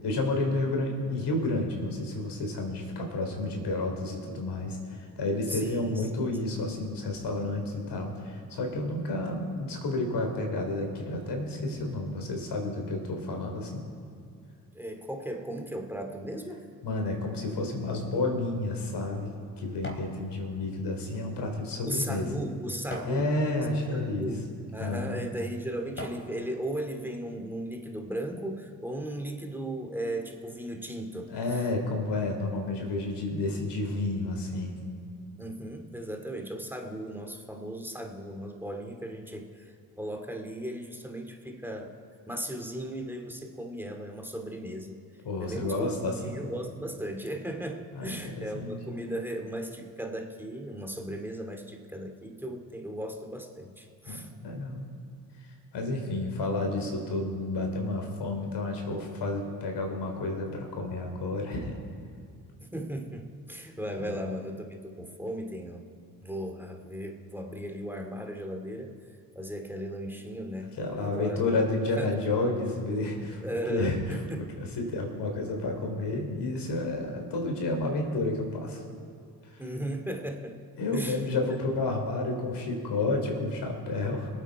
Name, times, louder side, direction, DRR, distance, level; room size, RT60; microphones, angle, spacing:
voice 1, 0.0-13.8 16.8-19.3 19.6-22.3 23.1-24.3 24.8-25.2 31.1-34.8 45.2-46.5 47.9-48.8 54.1-54.8 55.7-61.7 64.0-64.2 70.8-73.4 73.7-78.8 79.5-79.6 80.8-84.3, left 2 dB, 60° left, 2 dB, 3.5 m, -31 dB
voice 2, 5.5-6.6 14.7-16.6 21.9-23.3 23.9-24.5 24.7-31.7 35.4-42.0 42.3-45.0 45.4-54.3 62.6-65.8 66.2-68.9 69.4-71.4 72.0-72.1 73.4-74.5 79.6-80.6 80.9-81.4, right 1 dB, 5° right, 3 dB, 2.4 m, -36 dB
sound 1, 18.6-20.2 20.6-23.2 23.8-24.1 24.8-24.9 25.4-26.3 26.8-26.9, equal, 25° left, 3.4 m, -44 dB
24.5 x 8.4 x 4.7 m, 2.4 s
hypercardioid pair, 50°, 45 cm